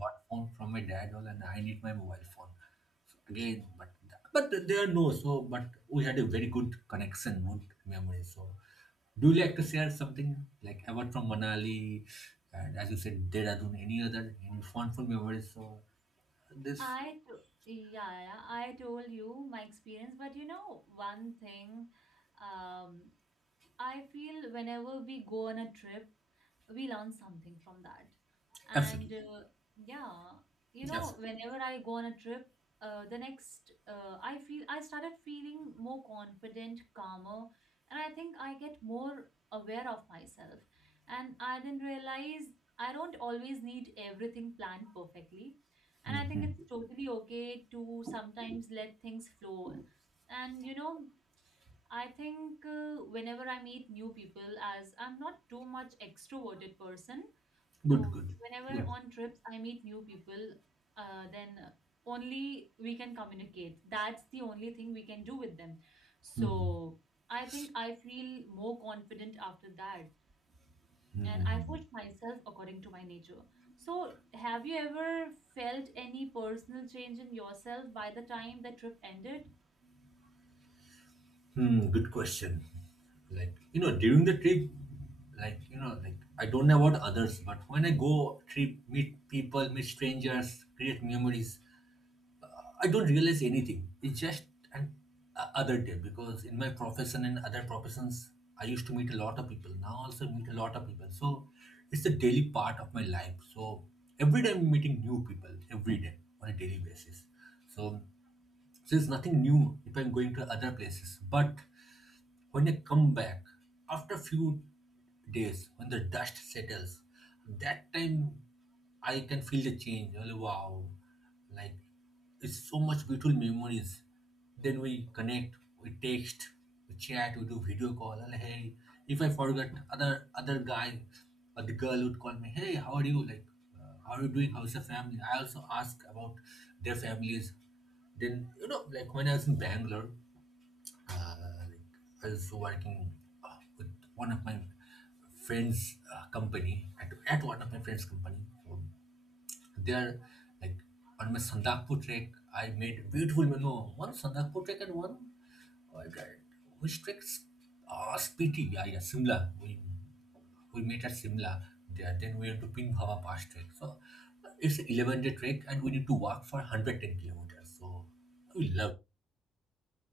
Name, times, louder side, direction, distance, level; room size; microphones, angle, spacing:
voice 1, 0.0-2.2 3.3-3.7 4.3-5.6 5.9-7.6 7.9-8.5 9.2-12.3 12.5-15.8 16.5-16.8 28.7-29.0 30.9-31.1 46.1-46.5 48.1-48.2 48.5-48.6 49.6-49.8 57.8-58.3 58.7-58.9 66.4-66.7 67.5-67.7 71.1-71.8 81.6-82.6 83.3-83.5 83.7-85.0 85.4-91.5 92.5-93.8 94.0-94.4 94.7-94.9 95.4-98.2 98.6-101.4 101.9-103.8 104.2-106.1 106.4-106.9 107.8-108.0 108.9-111.5 112.5-113.4 113.9-114.6 115.3-116.9 117.5-118.3 119.0-120.8 121.5-121.7 122.4-123.8 124.6-125.4 125.8-126.5 127.0-128.7 129.1-131.0 131.6-133.4 134.0-137.5 138.2-140.1 141.1-141.5 142.2-143.0 143.4-143.9 144.2-144.6 145.5-148.5 148.8-148.9 149.8-150.2 150.6-150.7 151.2-152.2 152.5-155.1 155.9-156.3 156.8-157.4 157.9-159.9 160.7-161.6 161.9-163.4 163.8-167.3 167.8-168.0 168.5-168.9, right 2 dB, 50° right, 1.1 m, -33 dB
voice 2, 16.8-21.9 22.4-23.1 23.8-26.0 26.7-28.1 28.7-29.5 29.8-30.4 30.7-32.4 32.8-33.6 33.9-37.5 37.9-39.2 39.5-42.5 42.8-45.5 46.0-49.8 50.3-51.1 51.9-57.3 57.9-60.5 61.0-61.7 62.1-66.9 67.3-70.1 71.2-73.4 73.8-79.4, right 3 dB, 85° right, 2.5 m, -43 dB
13.5 x 5.2 x 2.4 m
cardioid pair, 90°, 0 cm